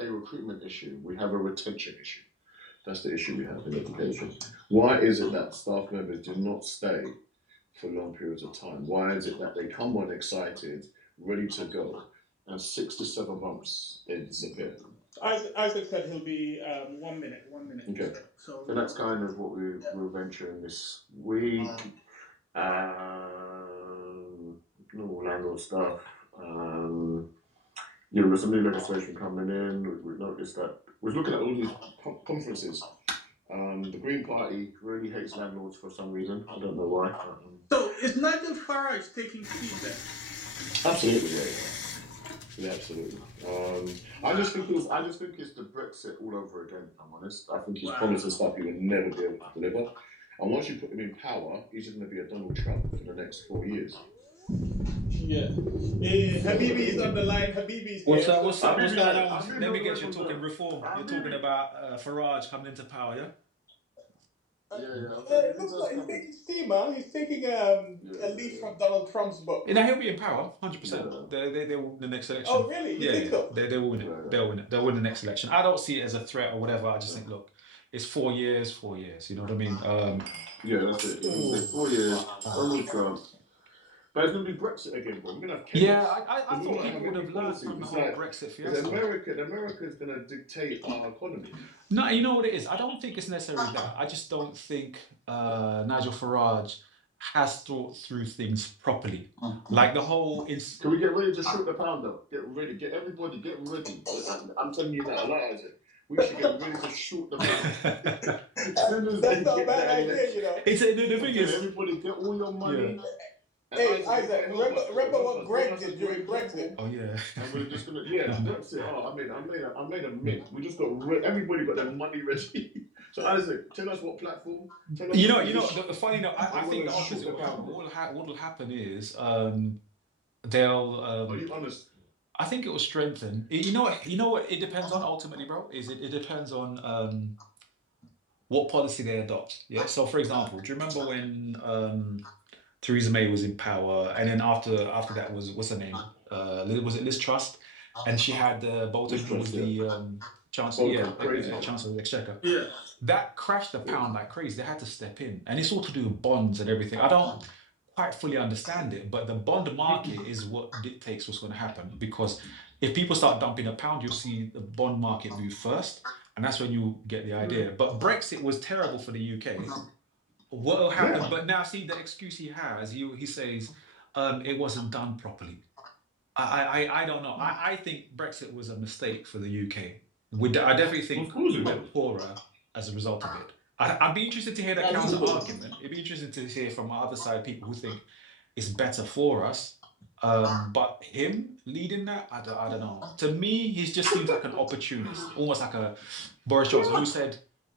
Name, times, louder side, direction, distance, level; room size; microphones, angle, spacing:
voice 1, 0.0-2.2 2.5-7.1 7.7-10.8 11.2-12.0 12.5-14.7 17.9-18.1 18.7-21.7 22.1-24.5 24.9-27.2 27.8-30.7 31.0-33.2 33.5-37.6 40.7-41.7 42.6-54.0 56.5-56.7 58.6-60.4 60.8-61.4 64.7-66.2 68.0-68.7 70.8-71.3 74.0-74.4 77.1-77.2 80.6-82.2 82.5-83.2 83.7-85.9 86.5-88.1 88.6-91.5 100.8-105.7 106.1-107.7 108.6-109.2 109.8-110.1 111.2-113.0 113.7-116.7 117.4-122.6 123.0-124.6 125.0-125.8 126.5-127.8 131.3-131.8 133.6-133.7 140.9-141.0 149.1-149.7 150.8-151.7 153.8-154.0 158.8-158.9 170.9-171.2 181.1-181.8 184.9-185.1 194.0-194.4 195.0-195.4 196.7-197.0, left 1 dB, 40° right, 0.9 m, -32 dB
voice 2, 3.5-4.0 8.4-8.5 11.9-12.0 14.4-14.5 15.1-17.8 18.5-18.9 19.8-19.9 21.6-21.8 31.6-31.7 36.5-36.6 37.1-37.2 37.7-40.0 44.2-44.5 47.8-48.2 53.9-54.0 54.8-55.6 56.0-58.6 59.0-59.2 64.7-64.9 65.1-69.7 72.4-73.5 79.7-79.8 82.1-82.8 90.9-91.0 91.5-91.7 92.7-92.8 93.6-93.7 99.4-99.5 101.5-101.6 104.1-104.3 106.2-106.9 107.4-107.5 108.6-110.6 113.0-113.3 113.8-116.7 123.2-123.3 126.3-126.4 126.9-127.0 134.8-135.0 139.8-139.9 141.0-141.1 145.1-145.2 145.9-146.0 147.9-148.1 149.1-149.2 151.5-151.6 152.4-152.9 157.2-157.3 160.0-160.1 167.4-167.6 168.0-168.1 169.6-169.8 171.2-171.3 177.4-177.5 183.2-183.4 184.8-185.5 187.8-187.9 190.4-190.6 192.7-193.1 195.0-195.3, left 2 dB, 15° left, 0.7 m, -30 dB
sound 1, 39.4-44.4, left 5 dB, 70° left, 0.5 m, -40 dB
sound 2, 52.5-53.0 53.5-53.6 54.5-57.5, equal, 20° right, 0.5 m, -29 dB
voice 3, 58.1-63.3 64.9-65.1 69.7-72.6 73.0-82.8 85.7-88.3 88.6-89.0 91.6-96.8 97.2-99.2 99.7-100.8 107.4-108.4 110.7-111.6 112.6-112.9 116.8-117.8 118.3-118.9 120.2-120.3 124.9-129.7 130.4-131.4 132.4-137.3 138.5-142.2 142.8-146.0 146.3-150.2 150.5-151.1 151.3-152.4 153.0-157.5 158.0-166.0 166.4-169.7 170.5-173.7 174.1-175.6 176.4-179.9 180.3-181.2 181.6-182.4 182.7-183.4 183.8-185.4 185.8-189.7 190.2-194.3 194.6-197.3, right 4 dB, 75° right, 0.5 m, -29 dB
3.2 x 2.4 x 3.0 m
head